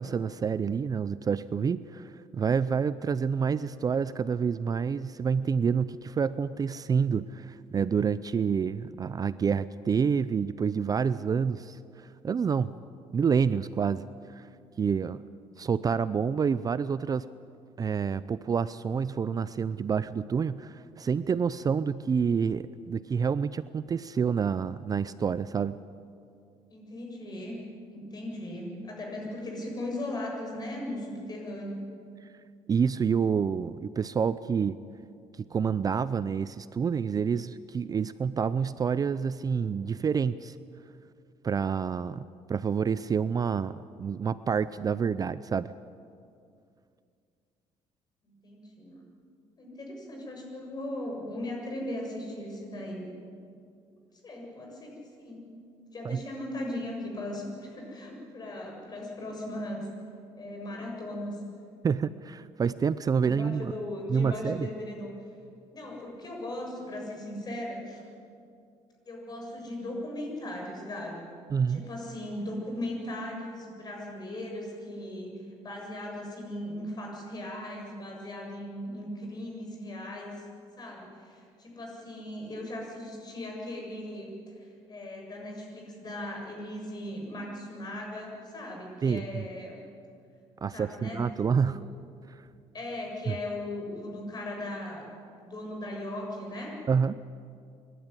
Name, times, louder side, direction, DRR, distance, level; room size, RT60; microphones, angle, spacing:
voice 1, 0.0-12.7 13.1-14.5 14.8-15.2 15.6-17.3 17.8-25.8 32.7-34.8 35.4-40.6 41.4-45.7 56.0-56.2 61.8-63.7 64.1-64.7 71.5-71.9 89.0-89.4 90.6-91.8 92.3-92.4 93.3-93.4 96.9-97.2, right 6 dB, 35° right, 15 dB, 0.5 m, -28 dB
voice 2, 26.7-31.8 48.2-49.0 49.6-53.1 54.1-55.5 55.9-59.9 60.4-61.4 63.2-65.1 65.7-68.1 69.1-71.3 71.7-80.5 80.8-89.8 90.7-91.3 91.6-91.8 92.7-95.1 95.4-96.8, left 1 dB, 35° left, 0 dB, 7.3 m, -38 dB
25.5 x 12.5 x 9.8 m, 2.4 s
cardioid pair, 100°, 11 cm